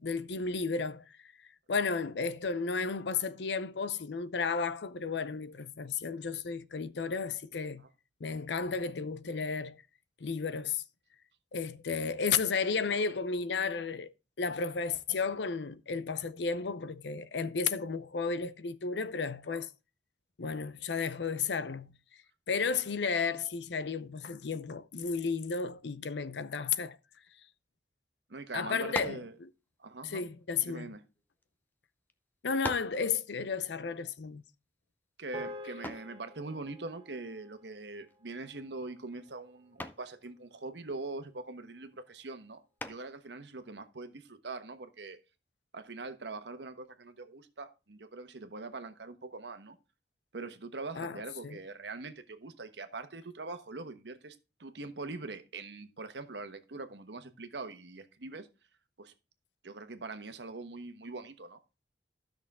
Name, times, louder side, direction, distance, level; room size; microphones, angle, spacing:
voice 1, 0.0-1.3 1.7-7.8 8.2-9.8 10.2-10.8 11.5-19.7 20.4-22.0 22.5-27.0 28.5-29.5 30.0-30.9 32.4-34.4 51.0-51.6, left 5 dB, 80° left, 0.6 m, -33 dB
voice 2, 28.3-29.3 29.8-30.2 30.6-31.0 35.2-45.2 45.7-49.8 50.3-58.5 59.0-59.1 59.6-61.6, right 3 dB, 75° right, 1.2 m, -43 dB
sound 1, 28.9-29.3 30.3-31.4 32.1-32.2 32.6-33.0 35.8-36.2 38.1-38.5 38.8-39.2 39.8-40.1 42.8-43.2, left 1 dB, 10° left, 0.6 m, -40 dB
sound 2, 35.3-39.8, equal, 35° right, 1.6 m, -48 dB
12.5 x 6.3 x 3.6 m
head